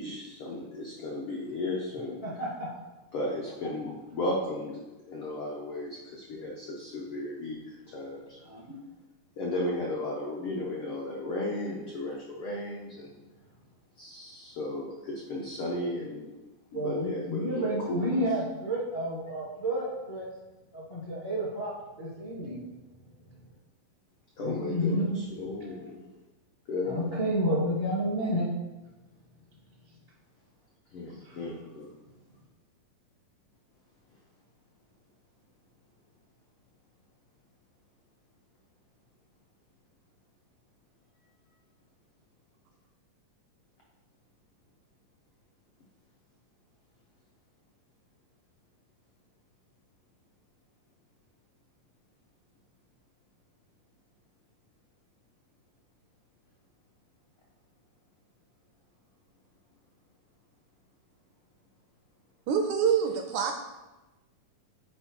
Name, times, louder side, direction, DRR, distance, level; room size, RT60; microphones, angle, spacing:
voice 1, 0.0-2.2 3.1-4.8 5.1-8.4 9.4-13.2 14.0-16.3 16.7-18.2 24.4-26.1 26.7-27.1 30.9-31.9, left 1 dB, 85° left, -3 dB, 1.2 m, -35 dB
voice 2, 2.2-2.7 8.4-8.8 16.7-20.3 20.7-21.7 22.0-22.6 24.4-25.2 26.8-28.5 31.2-31.4, equal, 45° left, -6 dB, 0.6 m, -30 dB
voice 3, 62.5-63.5, right 7 dB, 80° right, 4 dB, 1.8 m, -25 dB
6.7 x 4.5 x 4.4 m, 1.1 s
omnidirectional pair, 3.8 m